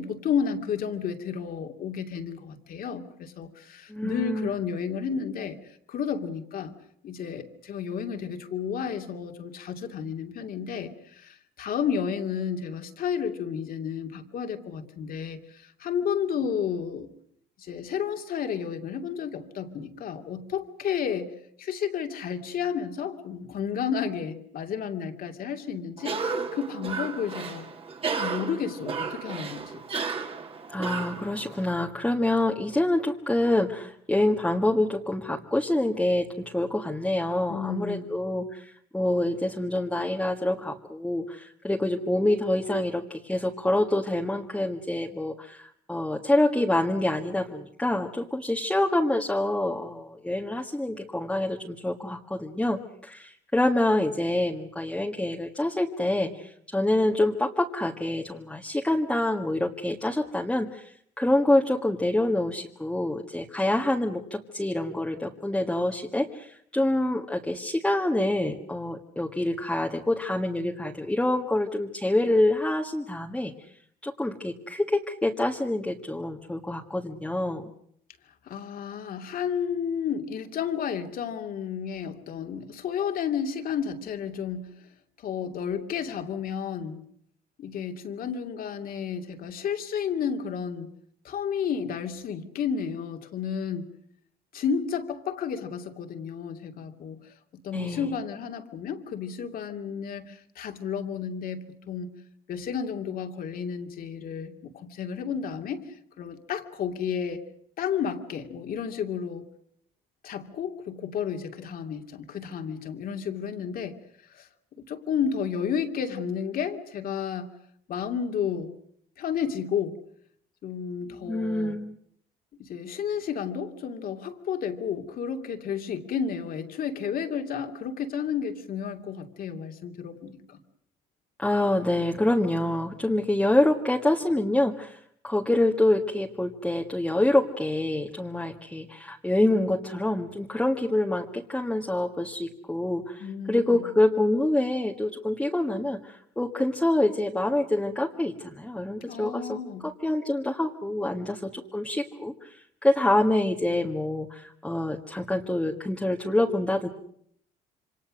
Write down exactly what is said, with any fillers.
보통은 한 그 정도에 들어오게 되는 것 같아요. 그래서 늘 음. 그런 여행을 했는데 그러다 보니까 이제 제가 여행을 되게 좋아해서 좀 자주 다니는 편인데 다음 여행은 제가 스타일을 좀 이제는 바꿔야 될 것 같은데 한 번도 이제 새로운 스타일의 여행을 해본 적이 없다 보니까 어떻게 휴식을 잘 취하면서 좀 건강하게 마지막 날까지 할 수 있는지 그 방법을 제가 좀 모르겠어요. 어떻게 하면 좋을지. 아 그러시구나. 그러면 이제는 쪼끔 여행 방법을 쪼끔 바꾸시는 게 좀 좋을 것 같네요. 음. 아무래도 뭐 이제 점점 나이가 들어가고 그리고 이제 몸이 더 이상 이렇게 계속 걸어도 될 만큼 이제 뭐 어 체력이 많은 게 아니다 보니까 쪼끔씩 쉬어가면서 어 여행을 하시는 게 건강에도 좀 좋을 것 같거든요. 그러면 이제 뭔가 여행 계획을 짜실 때 전에는 좀 빡빡하게 정말 시간당 뭐 이렇게 짜셨다면 그런 걸 쪼끔 내려놓으시고 이제 가야 하는 목적지 이런 거를 몇 군데 넣으시되 좀 이렇게 시간을 어 '여기를 가야 되고 다음엔 여기를 가야 되고.' 이런 거를 좀 제외를 하신 다음에 쪼끔 이렇게 크게, 크게 짜시는 게 좀 좋을 것 같거든요. 아 한 일정과 일정의 어떤 소요되는 시간 자체를 좀 더 넓게 잡으면 이게 중간중간에 제가 쉴 수 있는 그런 텀이 날 수 있겠네요. 저는 진짜 빡빡하게 잡았었거든요. 제가 뭐 어떤 네. 미술관을 하나 보면 그 미술관을 다 둘러보는데 보통 몇 시간 정도가 걸리는지를 뭐 검색을 해 본 다음에 그러면 딱 거기에 딱 맞게 뭐 이런 식으로 잡고 그리고 곧바로 이제 그다음 일정, 그다음 일정 이런 식으로 했는데 어 쪼끔 더 여유 있게 잡는 게 제가 마음도 편해지고 좀 더 음. 이제 쉬는 시간도 좀 더 확보되고 그렇게 될 수 있겠네요. 애초에 계획을 짜 그렇게 짜는 게 중요할 것 같아요, 말씀 들어 보니까. 아 네. 그럼요. 좀 이렇게 여유롭게 짜시면요. 거기를 또 이렇게 볼 때 또 여유롭게 정말 이렇게 여행 온 것처럼 좀 그런 기분을 만끽하면서 볼 수 있고 그리고 음. 그걸 본 후에 또 쪼끔 피곤하면 뭐 근처에 이제 마음에 드는 카페 있잖아요. 이런 데 들어가서 어. 커피 한 잔도 하고 앉아서 쪼끔 쉬고 그다음에 이제 뭐 어 잠깐 또 요 근처를 둘러본다든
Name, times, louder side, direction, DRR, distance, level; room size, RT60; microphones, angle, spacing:
voice 1, 0.0-6.7 7.0-17.1 17.6-21.3 21.6-26.2 26.5-27.7 28.2-29.8 37.5-38.2 78.5-84.7 85.2-87.0 87.6-90.9 91.2-93.9 94.5-102.1 102.5-105.8 106.2-107.4 107.8-109.5 110.2-113.9 114.3-114.5 114.9-117.5 117.9-118.7 119.2-120.0 120.6-121.8 122.6-130.6 143.2-143.9 149.0-149.9, left 7 dB, 60° left, 6 dB, 2.6 m, -32 dB
voice 2, 3.9-4.5 30.7-73.5 74.0-77.7 97.7-98.1 121.2-122.0 131.4-135.0 135.2-149.6 149.8-156.9, left 1 dB, 5° left, 1 dB, 1.7 m, -26 dB
Cough, 26.0-31.8, right 5 dB, 35° right, 2.4 m, -33 dB
27.5 x 25.0 x 6.4 m, 0.67 s
cardioid pair, 110°, 17 cm